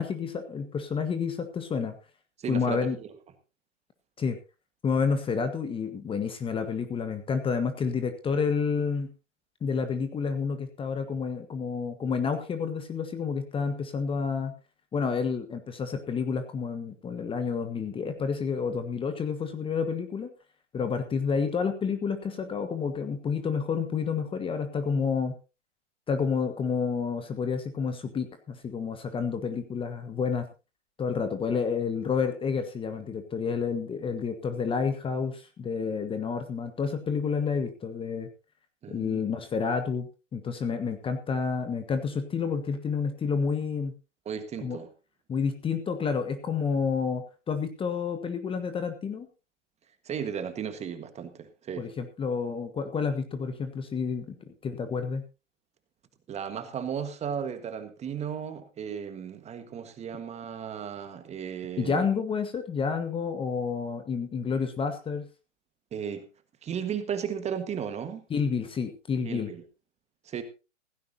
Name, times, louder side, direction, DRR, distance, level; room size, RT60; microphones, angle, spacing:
voice 1, 0.0-1.9 2.5-3.0 4.2-4.4 4.8-9.1 9.6-14.5 14.9-20.3 20.7-25.3 26.1-30.5 31.0-38.3 38.9-43.9 44.6-44.8 45.3-49.3 51.8-54.3 54.6-55.2 61.8-65.3 68.3-69.5, left 5 dB, 15° left, 8 dB, 1.4 m, -29 dB
voice 2, 2.4-3.1 38.8-39.2 44.2-44.9 50.0-51.9 56.3-62.1 65.9-66.2 66.6-68.2 69.2-69.6 70.2-70.4, right 8 dB, 20° right, 9 dB, 1.5 m, -35 dB
16.5 x 15.0 x 2.8 m, 0.30 s
hypercardioid pair, 120°, 36 cm